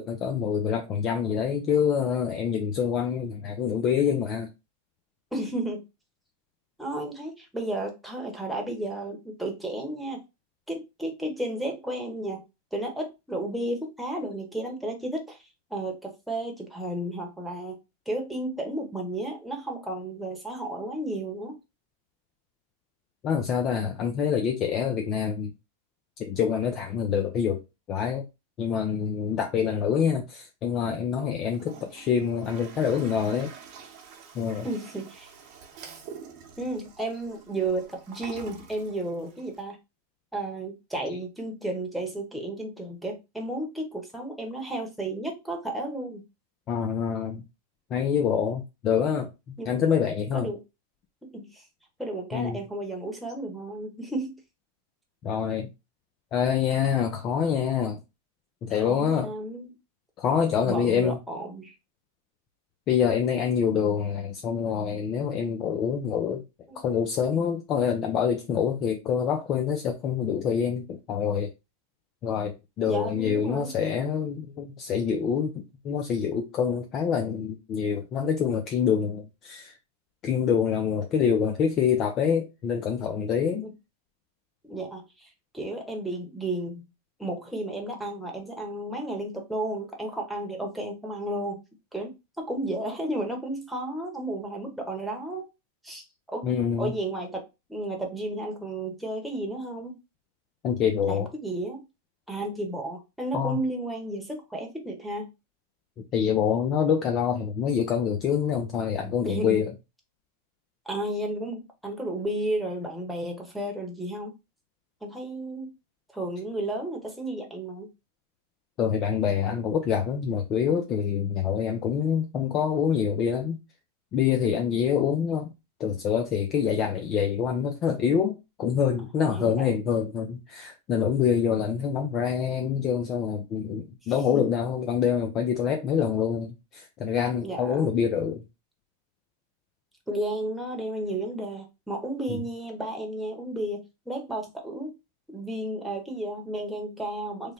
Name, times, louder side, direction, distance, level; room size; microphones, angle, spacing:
voice 1, 0.0-4.5 23.2-25.5 26.2-27.6 27.9-28.2 28.6-33.5 34.3-34.7 46.7-47.4 47.9-49.3 49.6-50.5 52.3-52.6 55.2-55.7 56.3-58.0 58.6-59.3 60.2-61.2 62.9-66.4 66.8-71.5 72.2-79.8 80.2-83.7 96.4-96.9 100.6-101.3 103.3-103.6 106.1-109.7 118.8-123.6 124.1-125.5 125.8-138.4 142.3-142.4, left 7 dB, 35° left, 0.5 m, -26 dB
voice 2, 5.3-5.8 6.8-10.2 10.7-12.4 12.7-15.4 15.7-17.8 18.1-21.6 34.6-35.3 36.6-39.8 40.3-46.2 49.6-49.7 50.3-50.6 51.2-51.7 52.0-54.4 58.8-59.7 60.6-61.7 66.7-66.8 72.8-73.7 83.5-83.7 84.6-86.8 87.2-91.6 91.9-95.5 95.8-96.5 96.8-100.0 101.0-101.8 102.3-105.3 109.2-109.7 110.8-114.3 115.0-115.7 116.1-117.9 124.4-124.8 129.3-129.6 134.0-134.5 137.4-137.9 140.1-144.9 145.3-147.5, right 1 dB, ahead, 1.0 m, -33 dB
Toilet flush, 31.4-39.6, right 6 dB, 45° right, 1.0 m, -46 dB
3.2 x 2.1 x 3.9 m
hypercardioid pair, 120°, 0 cm